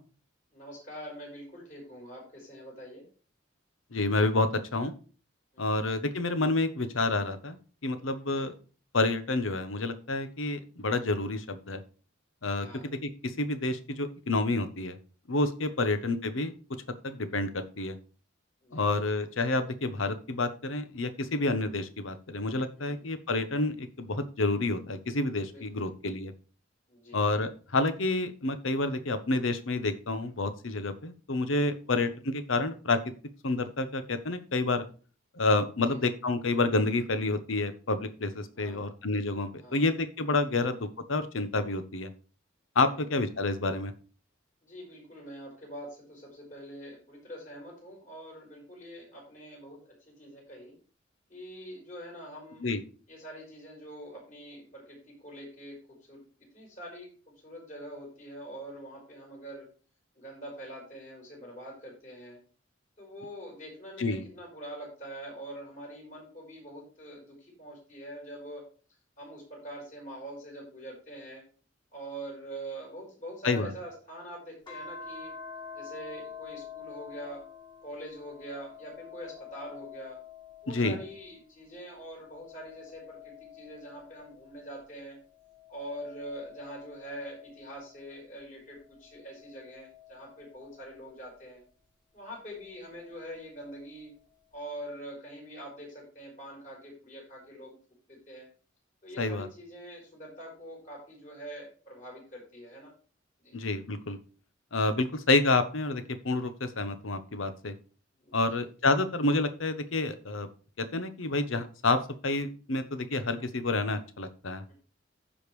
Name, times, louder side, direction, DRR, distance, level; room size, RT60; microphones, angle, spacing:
voice 1, 0.5-3.0 5.5-5.7 8.3-8.5 12.6-12.9 15.7-15.9 18.6-18.9 22.8-23.0 25.5-25.9 26.9-27.2 31.9-32.1 35.8-36.0 38.5-38.9 39.6-39.8 40.5-40.6 42.8-43.1 44.6-50.7 51.3-52.6 53.1-55.8 56.1-59.6 60.2-62.4 63.0-68.6 69.2-71.4 71.9-75.3 75.7-77.4 77.8-80.2 80.6-85.2 85.7-91.6 92.1-94.1 94.5-97.8 98.1-98.5 99.0-102.9 103.4-103.6 108.2-108.6, right 1 dB, 40° left, -2 dB, 5.2 m, -44 dB
voice 2, 3.9-4.9 5.6-7.6 7.8-8.5 8.9-11.8 12.4-12.7 13.0-15.0 15.3-16.5 17.0-18.0 18.7-26.3 27.1-33.0 33.4-34.8 35.3-42.1 42.7-43.9 52.6-52.8 64.0-64.2 73.4-73.7 80.7-81.0 99.2-99.5 103.5-104.2 104.7-107.7 108.3-110.5 110.8-114.6, left 2 dB, 80° left, 10 dB, 1.0 m, -29 dB
sound 1, 74.7-81.4 81.8-84.7 85.3-88.1 88.8-91.3 92.6-93.7, left 6 dB, 25° left, 2.3 m, -48 dB
15.5 x 5.1 x 3.2 m, 0.38 s
head